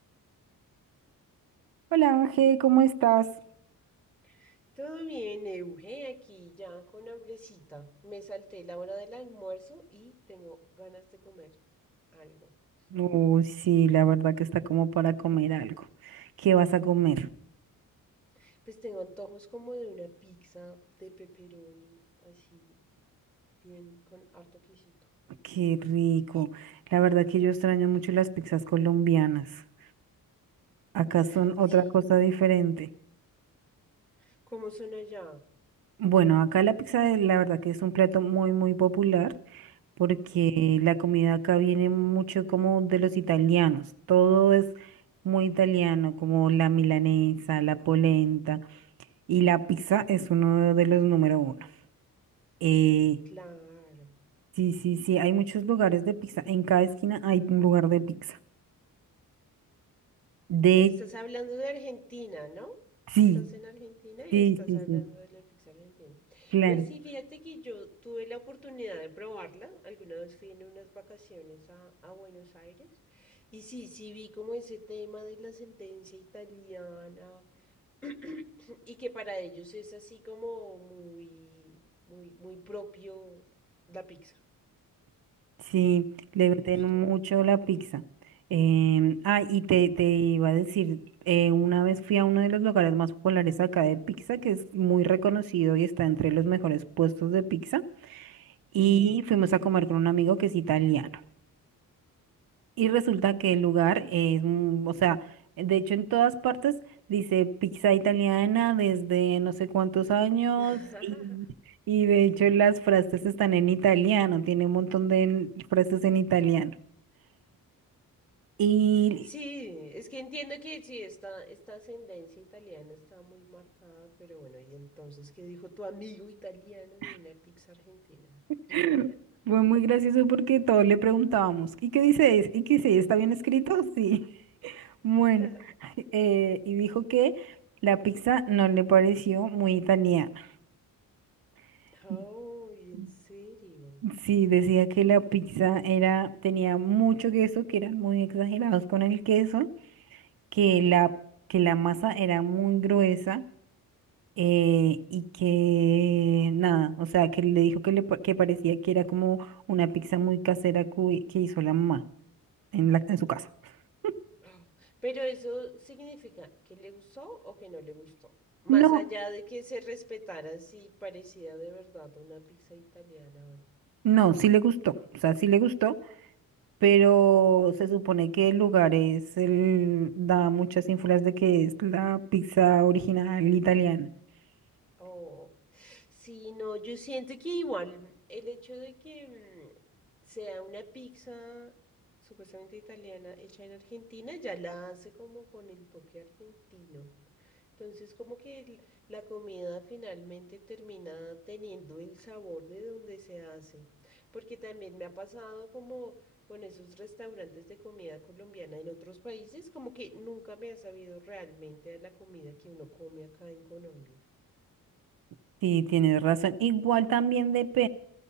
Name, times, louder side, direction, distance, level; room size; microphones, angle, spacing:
voice 1, 1.9-3.3 12.9-17.3 25.4-29.6 30.9-32.9 36.0-39.7 40.0-44.7 45.2-48.6 49.3-51.5 52.6-53.2 54.6-58.4 60.5-60.9 63.1-63.4 64.3-65.0 66.5-66.8 85.7-86.1 86.3-88.0 88.5-91.0 91.3-98.3 98.7-101.1 102.8-105.2 105.6-106.8 107.1-111.5 111.9-116.7 118.6-119.3 127.0-127.1 128.7-129.1 129.5-134.2 134.6-135.5 136.1-137.5 137.8-140.5 142.1-142.2 143.0-143.1 144.0-149.7 150.5-151.1 151.5-153.4 154.4-162.0 162.7-163.5 164.0-164.1 168.7-169.0 174.0-175.0 175.2-176.0 176.8-184.1 215.6-217.9, right 10 dB, 80° right, 0.8 m, -24 dB
voice 2, 4.2-11.5 12.1-12.5 12.9-13.0 18.4-22.7 23.6-24.8 31.3-32.1 34.2-35.4 53.3-54.2 60.8-62.8 63.1-77.5 78.0-83.5 83.9-84.4 86.4-87.1 98.8-99.2 110.6-111.5 112.3-112.5 119.2-128.4 128.7-129.1 135.4-135.6 141.9-144.0 164.4-168.3 168.6-173.6 185.0-189.7 190.2-191.7 192.2-197.1 197.4-206.1 206.5-214.2, right 1 dB, 5° left, 1.4 m, -43 dB
16.0 x 15.5 x 5.4 m
wide cardioid pair, 160°, 35 cm